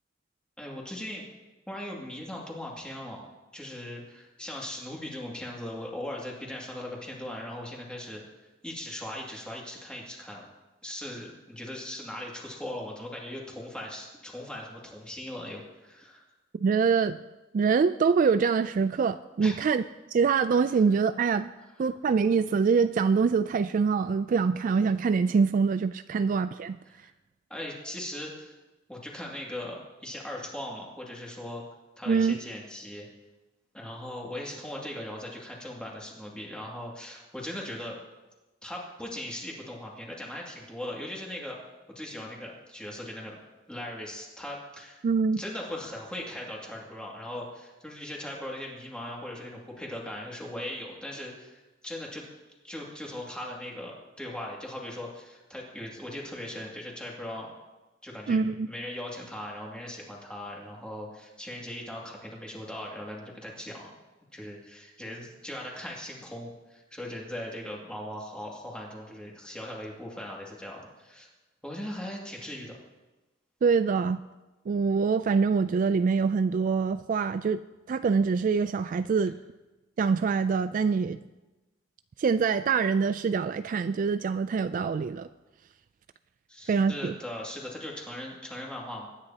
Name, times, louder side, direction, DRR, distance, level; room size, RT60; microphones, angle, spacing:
voice 1, 0.6-1.3 1.7-3.3 3.5-8.2 8.6-10.4 10.8-16.2 19.4-19.5 27.5-28.5 28.9-31.6 32.0-33.1 33.7-38.0 38.6-41.6 41.9-43.4 43.7-45.0 45.4-52.3 52.6-57.5 58.0-63.9 64.3-71.3 71.6-72.8 86.5-89.1, left 1 dB, 5° left, -2 dB, 2.3 m, -39 dB
voice 2, 16.5-17.2 17.5-19.8 20.1-21.5 21.8-26.8 32.1-32.4 45.0-45.4 58.3-58.7 73.6-74.2 74.7-77.6 77.9-79.4 80.0-81.2 82.2-85.3 86.7-87.1, right 5 dB, 45° right, 12 dB, 0.3 m, -25 dB
22.0 x 9.9 x 2.8 m, 1.1 s
head